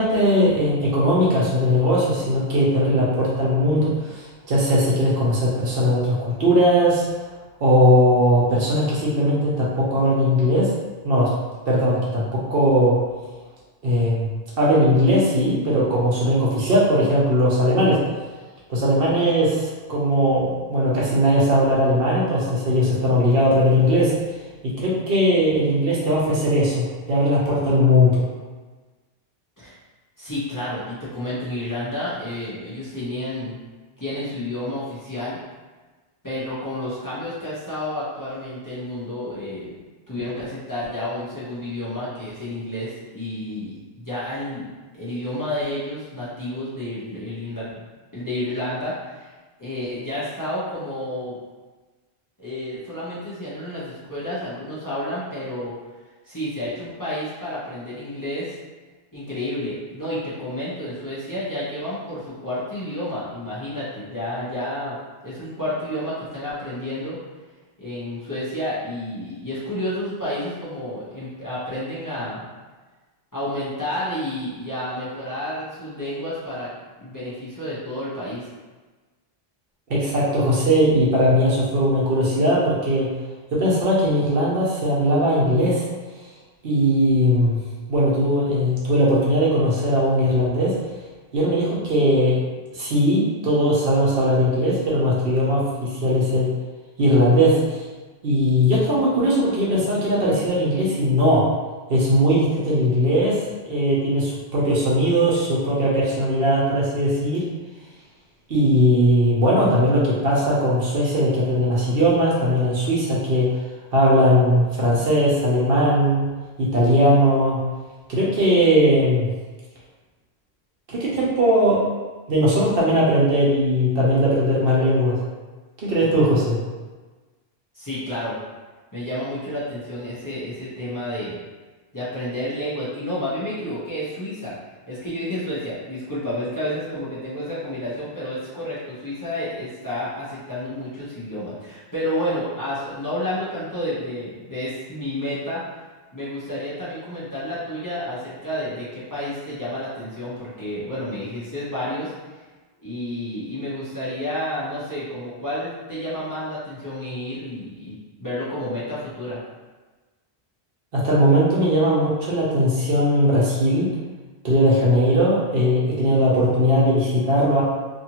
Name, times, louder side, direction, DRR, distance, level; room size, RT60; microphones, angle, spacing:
voice 1, 0.0-7.0 7.6-10.7 11.0-11.3 11.7-13.0 13.8-14.3 14.6-18.0 18.7-24.1 24.8-28.2 79.9-83.1 83.5-85.9 86.6-87.6 87.9-90.7 91.3-92.4 92.7-96.5 97.0-97.8 98.2-101.4 101.9-103.4 103.7-107.5 108.5-113.5 113.9-116.2 116.6-117.6 118.1-119.3 120.9-121.8 122.3-125.2 125.8-126.6 160.9-163.9 164.4-167.6, equal, 65° right, -6 dB, 1.0 m, -19 dB
voice 2, 30.2-33.7 34.0-35.4 36.2-39.8 40.1-44.7 44.9-47.8 48.1-49.3 49.6-51.4 52.4-55.7 56.3-58.6 59.1-65.0 65.2-67.2 67.8-72.5 73.3-76.7 77.0-78.5 127.7-128.4 128.9-131.3 131.9-134.5 134.9-145.6 146.1-152.1 152.8-159.4, left 1 dB, 20° left, -11 dB, 0.8 m, -30 dB
2.6 x 2.5 x 2.9 m, 1.3 s
omnidirectional pair, 1.1 m